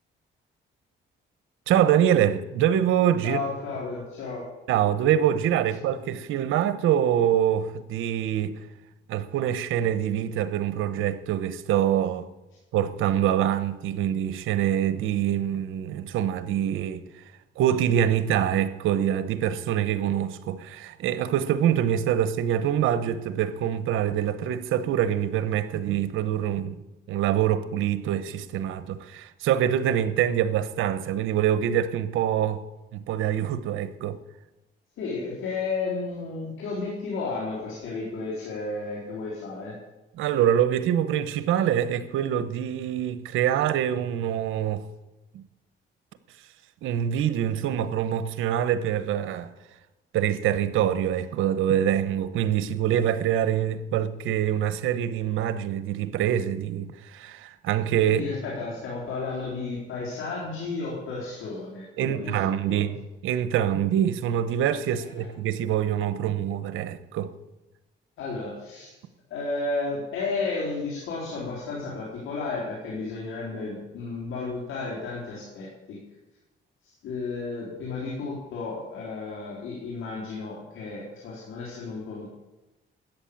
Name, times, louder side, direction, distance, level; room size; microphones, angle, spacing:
voice 1, 1.7-3.4 4.7-8.6 9.1-12.3 12.7-17.0 17.6-26.8 27.1-32.6 32.9-34.2 40.1-44.8 45.3-45.4 46.8-49.5 50.1-58.2 62.0-67.3, right 10 dB, 90° right, 1.1 m, -25 dB
voice 2, 3.2-4.5 35.0-39.7 58.1-62.8 65.2-65.3 68.2-68.9 69.3-76.0 77.0-82.3, left 3 dB, 80° left, 4.2 m, -33 dB
13.5 x 8.9 x 8.7 m
cardioid pair, 90°, 20 cm